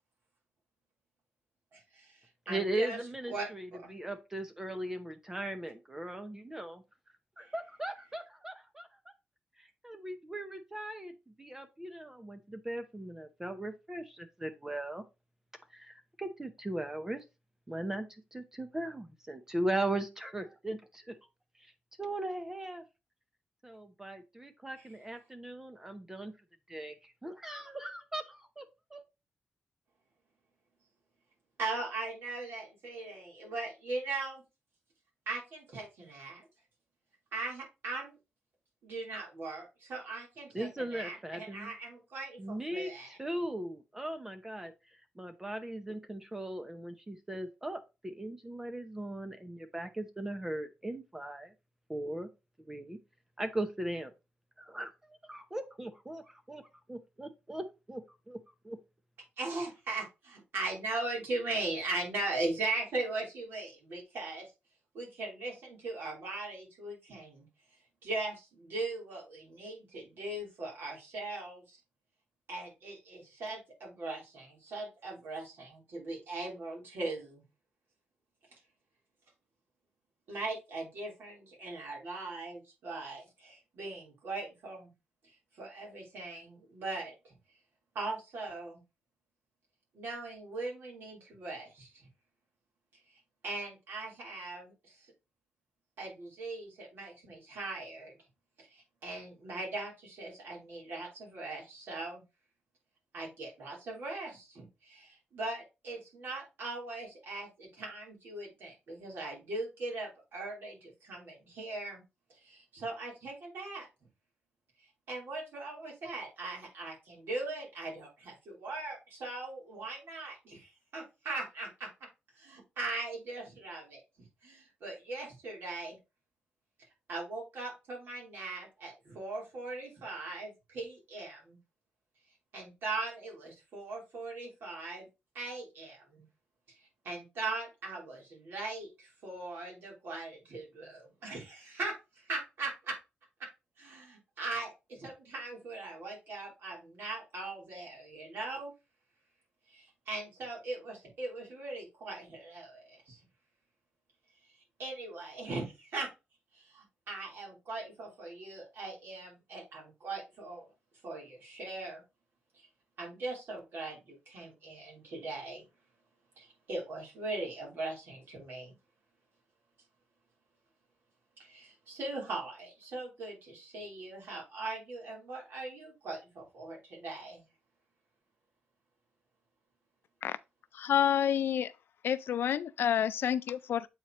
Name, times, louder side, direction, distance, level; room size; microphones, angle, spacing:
voice 1, 1.7-2.2 2.5-3.0 3.3-3.5 3.7-3.9 31.6-34.4 35.2-36.5 37.3-38.2 38.8-43.2 59.4-64.5 64.9-67.4 68.0-71.8 72.5-77.4 80.3-84.9 85.6-87.3 87.9-88.8 89.9-92.0 93.4-95.1 96.0-98.1 98.6-102.2 103.1-112.0 112.4-113.9 115.1-122.1 122.4-124.0 124.4-126.0 127.1-131.6 132.5-135.1 135.3-136.2 137.0-142.9 143.4-143.5 143.8-148.7 149.7-153.2 154.8-156.1 156.5-160.7 161.0-162.0 162.6-162.7 163.0-165.6 166.4-168.7 171.4-177.4, right 2 dB, 75° right, 3.6 m, -40 dB
voice 2, 2.5-6.8 7.4-8.9 9.6-15.0 15.7-17.2 17.7-21.2 21.6-21.7 22.0-22.8 23.6-26.3 26.7-28.7 28.9-29.0 40.5-41.7 42.4-44.7 45.2-51.5 51.9-52.3 52.6-53.0 53.4-54.1 54.6-58.4 58.6-58.8, right 1 dB, 15° right, 0.7 m, -38 dB
voice 3, 180.7-181.7 182.0-183.9, left 9 dB, 75° left, 0.4 m, -29 dB
7.9 x 4.3 x 3.0 m
wide cardioid pair, 160°, 4 cm